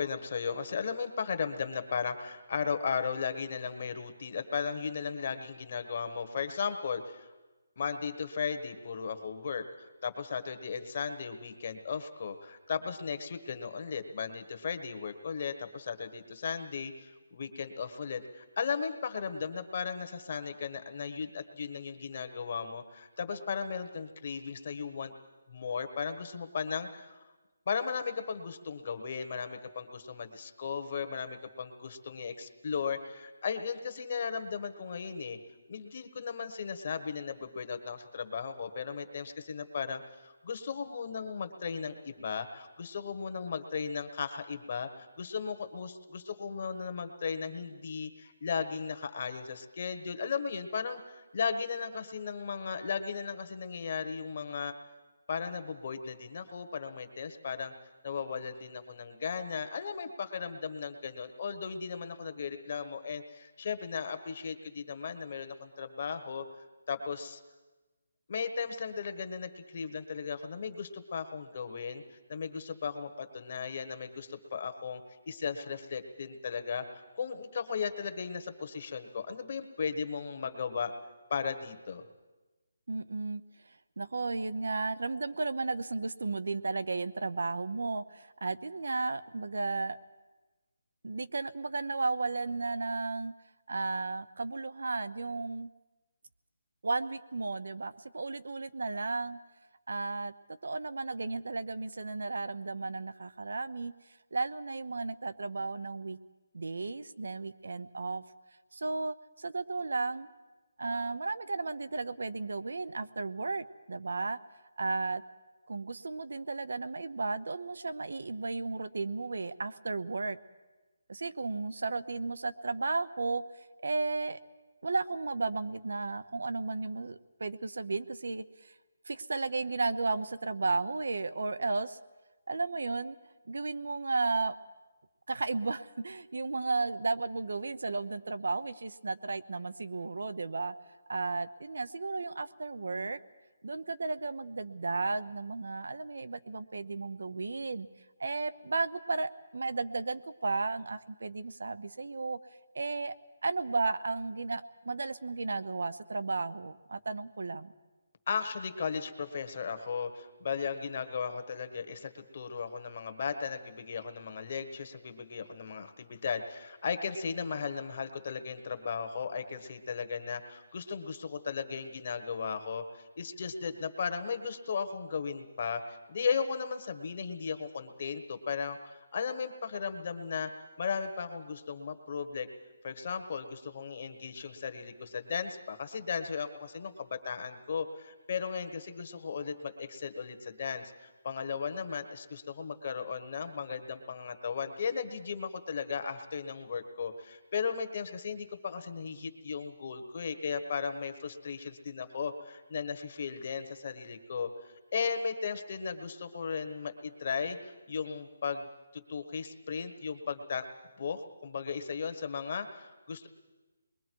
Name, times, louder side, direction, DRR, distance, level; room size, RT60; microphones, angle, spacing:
voice 1, 0.0-7.3 7.8-25.1 25.5-27.2 27.7-35.4 35.7-54.7 55.3-57.7 58.0-66.4 66.9-67.4 68.3-72.0 72.3-75.0 75.3-80.9 81.3-82.0 158.3-182.5 182.8-208.7 208.9-210.6 211.0-213.3, left 6 dB, 40° left, 8 dB, 1.4 m, -36 dB
voice 2, 82.9-83.4 84.0-90.0 91.0-93.3 93.7-95.7 96.8-99.4 99.9-100.3 100.6-103.9 104.3-106.2 106.5-108.2 108.7-110.3 110.8-114.4 114.8-115.2 115.7-120.4 121.1-123.4 123.8-124.4 124.8-128.4 129.1-132.0 132.5-133.2 133.5-134.6 135.3-140.7 141.1-143.2 143.6-147.9 148.2-152.4 152.7-153.1 153.4-157.7, right 3 dB, 75° right, 13 dB, 0.9 m, -34 dB
28.0 x 21.5 x 4.7 m, 1.2 s
hypercardioid pair, 170°, 0 cm